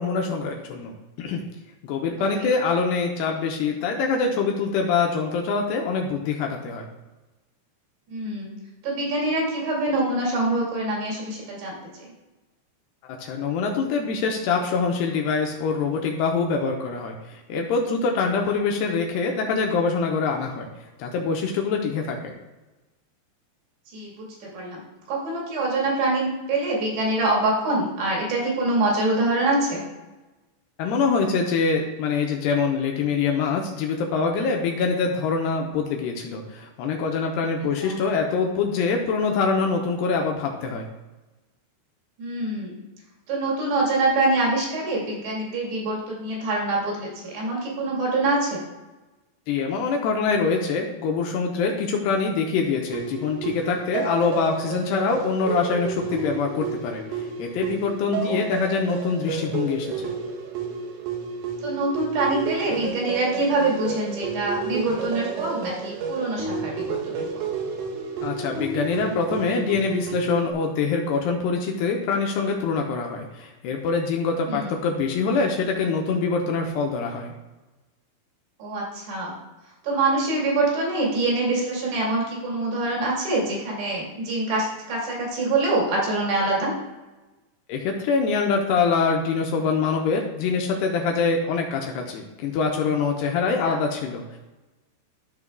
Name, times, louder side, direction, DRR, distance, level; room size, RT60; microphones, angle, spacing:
voice 1, 0.0-1.4 1.8-6.9 13.0-20.7 21.0-22.3 30.8-40.9 49.5-60.1 68.2-77.3 87.7-94.4, left 5 dB, 80° left, 1 dB, 2.5 m, -24 dB
voice 2, 2.2-2.5 8.1-8.5 8.8-12.1 23.9-24.8 25.1-29.8 37.8-37.9 42.2-42.7 43.3-48.6 58.2-58.4 61.6-67.3 74.5-74.8 78.6-79.3 79.8-86.7 93.7-93.8, right 2 dB, 70° right, -3 dB, 4.4 m, -25 dB
sound 1, 52.9-70.5, right 5 dB, 90° right, 3.3 m, -31 dB
13.5 x 6.0 x 2.3 m, 1.1 s
omnidirectional pair, 5.2 m